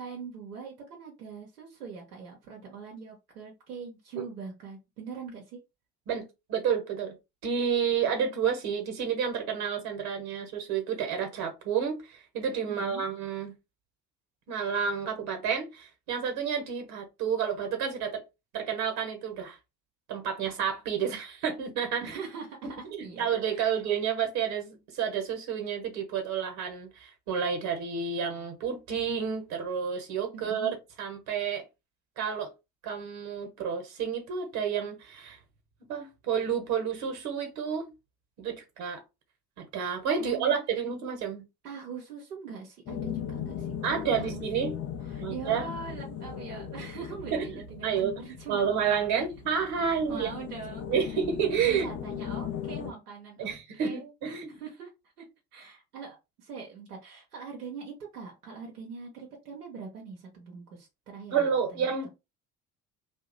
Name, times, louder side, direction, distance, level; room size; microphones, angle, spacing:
voice 1, 0.0-5.6 12.7-13.0 22.0-23.8 30.3-30.8 40.2-40.6 41.6-44.7 45.1-49.2 49.7-51.2 51.6-54.9 55.2-55.3 55.5-62.1, right 5 dB, 75° right, 0.9 m, -43 dB
voice 2, 6.1-7.1 7.4-13.5 14.5-18.2 18.5-19.6 20.1-22.2 22.9-31.7 32.2-32.5 32.8-35.4 35.9-37.9 38.4-39.0 39.6-41.4 43.8-44.7 45.2-45.7 47.3-48.1 48.5-50.3 50.9-51.9 53.4-54.6 61.3-62.1, right 7 dB, 55° right, 1.1 m, -30 dB
sound 1, 42.8-52.9, left 8 dB, 35° left, 0.6 m, -38 dB
2.8 x 2.4 x 3.8 m
figure-of-eight pair, 55°, 45 cm